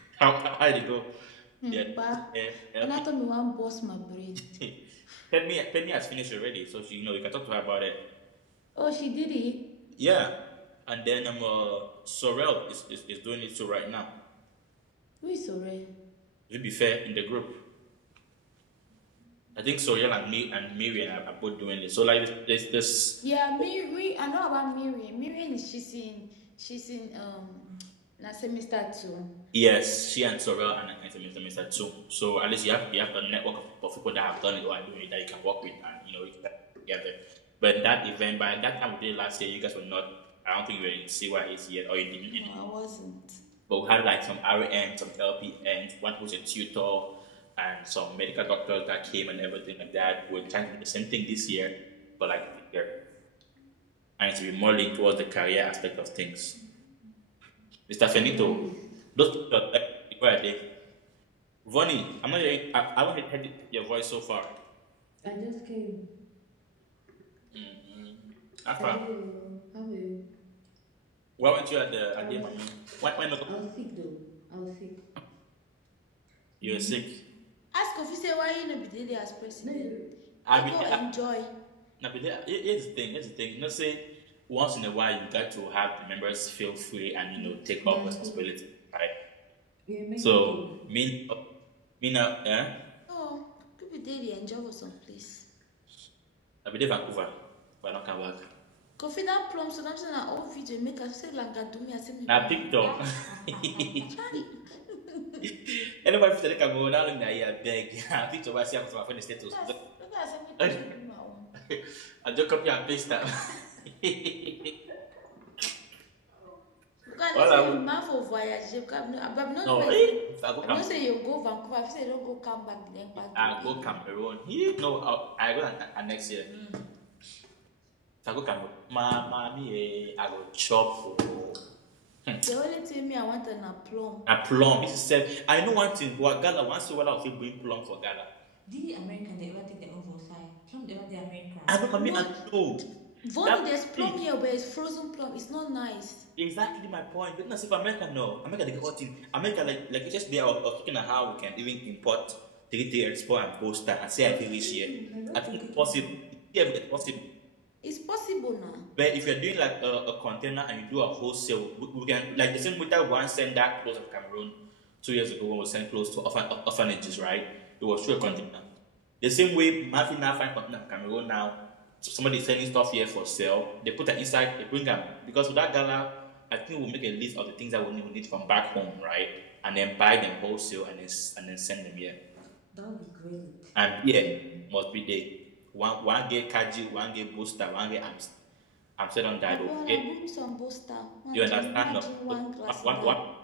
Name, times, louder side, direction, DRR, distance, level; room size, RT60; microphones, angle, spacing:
voice 1, 0.0-1.4 1.7-1.8 2.3-2.9 4.6-4.7 5.3-8.0 10.0-10.3 10.9-14.1 16.5-17.5 19.6-23.1 27.7-27.8 29.5-36.3 36.9-37.1 37.6-40.1 40.5-42.5 43.7-47.1 47.6-51.7 52.2-52.9 54.2-56.5 57.9-58.5 59.2-59.8 60.2-60.6 61.7-64.5 67.5-68.3 68.7-69.0 71.4-73.4 76.6-77.0 80.5-80.9 82.0-84.0 84.5-88.5 88.9-89.1 90.2-90.6 90.9-91.1 92.0-92.7 96.0-96.1 96.7-97.3 97.8-98.3 102.3-103.2 103.6-104.0 104.3-104.4 105.4-109.6 110.6-110.8 111.7-113.5 114.0-114.6 115.6-115.8 117.1-117.8 119.7-120.1 120.4-120.8 123.3-126.5 127.2-127.4 128.3-131.5 132.3-132.5 134.3-138.3 141.7-142.2 142.5-142.8 143.5-143.6 144.0-144.1 146.4-152.2 152.7-154.9 155.8-156.0 156.5-157.1 159.0-164.5 165.0-167.4 167.8-168.6 169.2-171.5 172.0-176.1 176.5-179.3 179.6-182.1 183.8-185.3 185.7-188.3 189.0-190.0 191.3-192.0 192.8-193.1, right 7 dB, 85° right, 10 dB, 0.3 m, -28 dB
voice 2, 1.6-2.2 2.8-4.4 5.1-5.3 8.8-9.6 15.2-15.9 23.2-26.2 26.6-27.6 28.2-29.3 42.3-43.2 77.7-79.6 80.7-81.5 93.1-93.4 93.8-95.4 99.0-102.5 104.2-105.5 109.5-109.7 110.0-110.7 111.0-111.5 117.1-120.1 120.6-123.9 132.5-134.2 142.0-142.3 143.2-146.2 157.8-158.8 189.5-193.1, left 3 dB, 65° left, 7 dB, 0.4 m, -33 dB
voice 3, 19.2-19.6 34.3-34.4 36.7-36.8 41.9-42.5 43.4-43.6 49.5-50.1 51.3-51.4 51.7-52.4 52.7-53.0 53.6-53.7 56.5-57.2 58.1-58.7 65.2-66.0 67.1-67.2 67.6-67.7 68.5-70.2 72.2-72.4 73.5-74.2 74.5-74.9 76.6-77.0 79.0-80.1 87.4-88.4 89.9-90.7 95.3-95.4 102.8-103.0 103.3-103.9 104.7-104.8 114.6-115.6 116.3-116.7 126.5-126.8 127.3-127.4 138.7-141.7 154.3-156.1 167.0-167.3 182.3-183.7, right 1 dB, 50° right, 1 dB, 0.7 m, -40 dB
4.3 x 3.1 x 3.7 m, 1.1 s
head